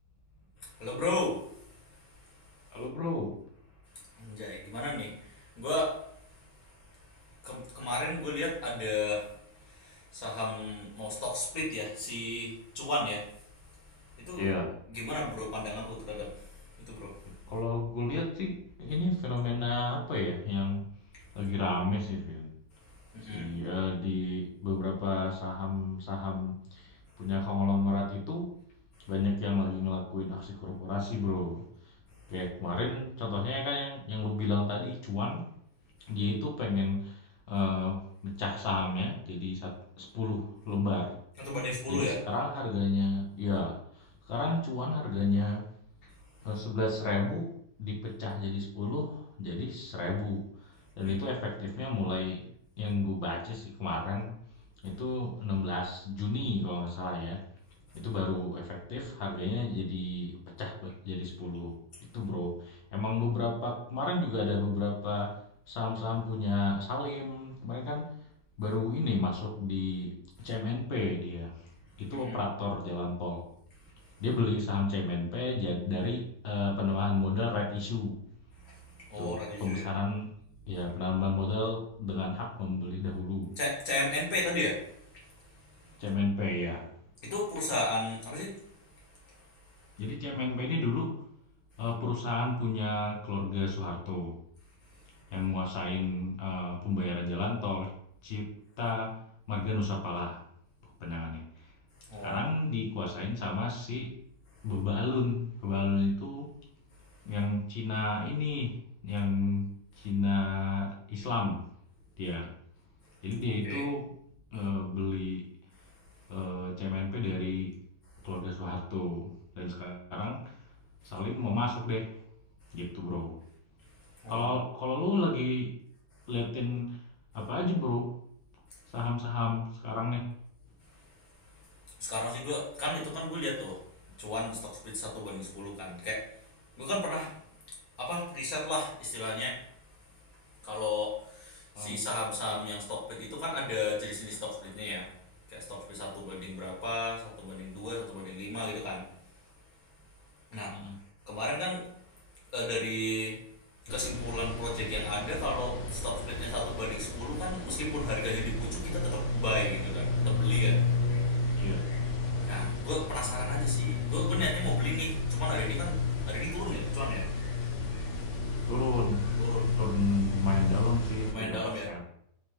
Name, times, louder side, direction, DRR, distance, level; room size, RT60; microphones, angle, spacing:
voice 1, 0.6-2.8 3.9-17.4 21.3-21.4 23.1-23.5 41.4-42.2 51.0-51.3 72.1-72.4 78.6-79.8 83.6-86.0 87.2-88.6 89.3-89.4 89.8-89.9 102.1-102.4 113.6-113.8 124.2-124.5 131.9-133.9 134.1-139.7 140.5-145.2 145.5-149.2 150.5-150.9 151.3-152.2 152.5-153.4 153.9-160.9 162.4-167.3 167.7-167.8 169.4-169.7 171.2-171.9, left 2 dB, 50° left, -4 dB, 1.5 m, -35 dB
voice 2, 2.7-3.4 14.3-14.7 17.2-20.9 21.3-22.5 23.2-28.5 29.1-31.9 32.3-35.4 36.1-41.1 41.9-45.7 46.0-46.1 46.4-47.5 47.8-52.4 52.8-54.4 54.8-57.4 57.9-61.8 62.1-65.4 65.7-68.1 68.6-71.7 72.0-73.5 74.2-78.2 79.2-80.3 80.7-83.5 86.0-86.9 90.0-91.2 91.8-94.4 95.3-97.9 98.2-100.4 100.8-101.7 102.2-104.1 104.6-106.5 107.2-111.7 112.2-112.5 113.2-114.1 114.5-115.4 116.3-117.7 118.2-120.6 121.0-122.2 122.7-123.4 124.3-125.7 126.3-127.0 127.3-128.1 128.9-130.3 141.7-142.0 150.7-151.0 161.5-161.8 168.7-169.2 169.8-172.0, left 3 dB, 70° left, 0 dB, 0.6 m, -32 dB
sound 1, 153.9-171.3, left 3 dB, 85° left, 1.4 m, -31 dB
3.3 x 2.9 x 3.1 m, 0.68 s
omnidirectional pair, 2.1 m